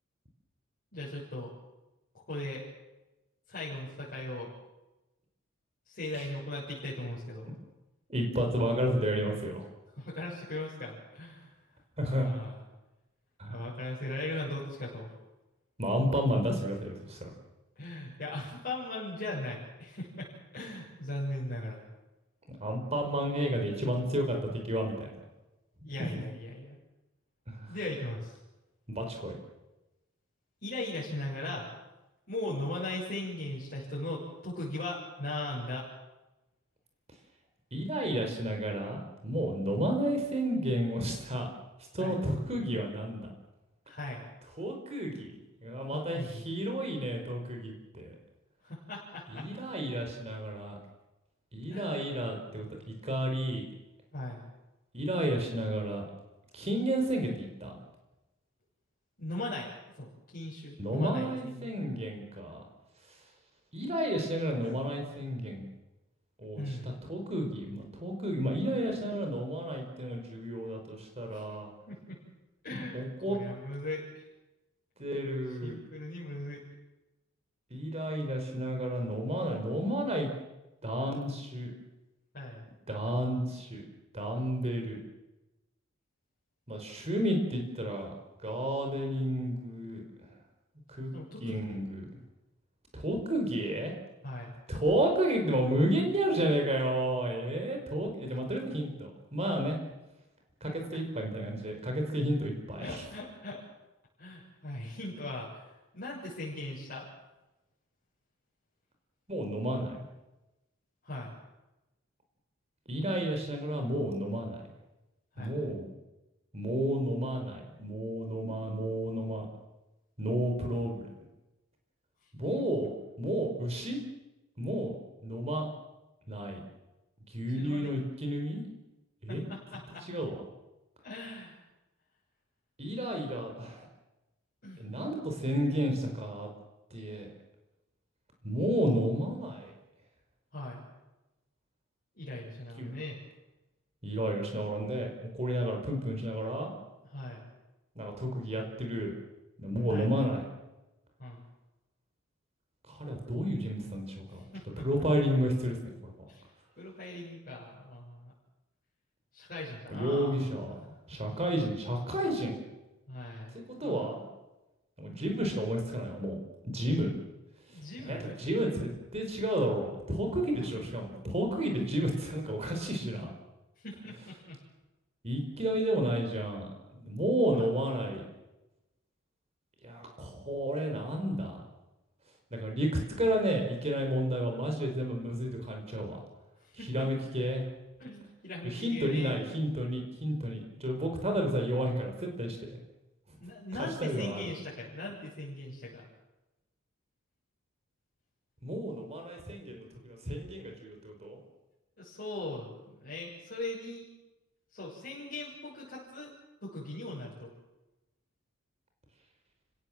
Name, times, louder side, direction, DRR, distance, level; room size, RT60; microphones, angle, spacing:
voice 1, 0.9-1.5 2.1-2.7 3.5-4.5 5.9-7.5 9.9-11.6 12.0-12.6 13.5-15.1 17.8-21.8 25.8-26.8 27.7-28.4 30.6-31.7 32.3-35.9 42.0-42.2 43.9-44.2 45.9-46.4 48.6-49.5 51.7-52.0 54.1-54.4 59.2-59.7 60.0-61.8 64.6-64.8 66.6-66.9 71.3-71.5 71.9-72.2 72.6-74.2 75.6-76.6 82.3-82.7 91.1-91.8 94.2-94.5 100.6-101.0 102.8-103.6 104.2-107.1 111.0-111.3 115.3-115.6 127.5-127.9 129.3-130.1 131.0-131.6 134.6-134.8 140.5-140.9 142.2-143.2 147.0-147.5 149.9-150.1 151.2-151.4 154.5-154.9 156.3-156.4 156.8-158.3 159.3-160.5 160.9-161.2 163.1-164.2 167.7-168.4 170.6-170.7 173.8-174.6 177.5-177.7 186.6-187.1 188.0-189.4 193.4-196.0 202.0-204.1 204.7-206.3 206.6-207.5, left 1 dB, 45° left, -7 dB, 6.9 m, -39 dB
voice 2, 8.1-9.7 12.0-12.3 13.4-13.6 15.8-17.3 22.5-25.1 27.5-27.7 28.9-29.4 37.7-41.5 41.9-43.3 44.6-46.2 46.4-48.2 49.3-50.8 51.5-52.7 53.0-53.6 54.9-56.0 56.5-57.8 60.8-62.6 63.7-65.7 66.4-71.7 72.7-73.4 75.0-75.8 77.7-80.3 80.8-81.7 82.9-83.8 84.1-85.0 86.7-88.1 88.4-90.0 90.9-91.1 91.4-92.1 92.9-93.9 94.7-99.8 100.6-103.0 109.3-110.0 112.9-114.6 115.4-115.9 116.5-119.5 120.2-121.1 122.3-124.0 124.6-125.0 125.2-125.7 126.3-126.6 127.3-128.6 129.2-129.5 130.1-130.4 132.8-133.9 134.8-136.5 136.9-137.3 138.4-139.7 142.8-142.9 144.0-146.7 148.0-149.1 149.6-150.5 152.9-154.4 154.8-156.1 159.9-160.8 161.1-162.6 163.5-164.2 165.0-166.4 166.6-167.2 168.0-173.3 175.2-178.2 179.8-181.6 182.5-182.9 183.2-186.2 186.9-187.6 188.6-192.8 194.0-194.5 198.6-201.4, equal, 30° right, 4 dB, 5.3 m, -32 dB
30.0 x 17.0 x 7.6 m, 1.0 s
head